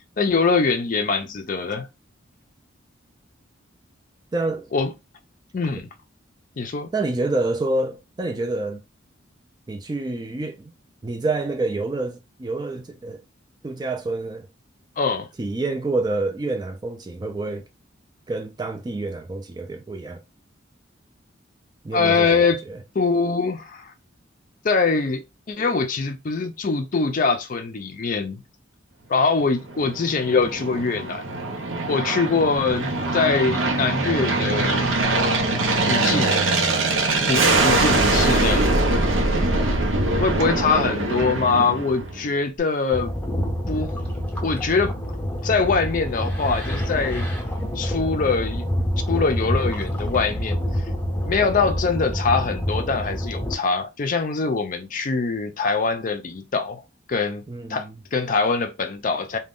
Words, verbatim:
但游乐园也蛮值得的。这样我，嗯，你说，那你觉得说，那你觉得你去越你在那个游乐游乐呃度假村嗯，体验过的越南风情，会不会跟当地越南风情有点不一样？你有没有这种呃，感觉？不在，因为我其实不是住度假村里面，然后我我之前也有去过越南，我去过在南越的语境，平平静市那样子。会不会差很多吗？我觉得不，我觉得在外面的话，就是在出了出了游乐园的外面，没有到真的差很多，但还是有差。就像是我们去台湾的离岛跟台嗯，跟台湾的本岛，在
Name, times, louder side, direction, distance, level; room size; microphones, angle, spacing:
voice 1, 0.2-1.9 4.7-4.9 5.5-5.9 6.6-6.9 15.0-15.3 21.9-22.6 22.9-23.9 24.6-25.2 25.5-28.4 29.1-31.4 31.9-34.9 35.7-36.6 37.3-38.8 40.2-43.1 43.7-43.9 44.4-44.9 45.4-47.3 47.8-48.7 49.1-50.6 51.2-56.8 57.1-57.4 57.7-59.4, left 4 dB, 45° left, 0.4 m, -23 dB
voice 2, 4.3-4.7 6.9-8.8 9.7-10.7 11.0-13.2 13.6-14.5 15.4-17.6 18.3-20.2 21.8-22.8 57.5-58.0, right 2 dB, 20° right, 0.3 m, -28 dB
Aircraft, 29.6-42.3, right 2 dB, 80° right, 0.6 m, -22 dB
sound 1, 42.9-53.5, equal, 5° left, 0.7 m, -27 dB
2.5 x 2.2 x 3.5 m
head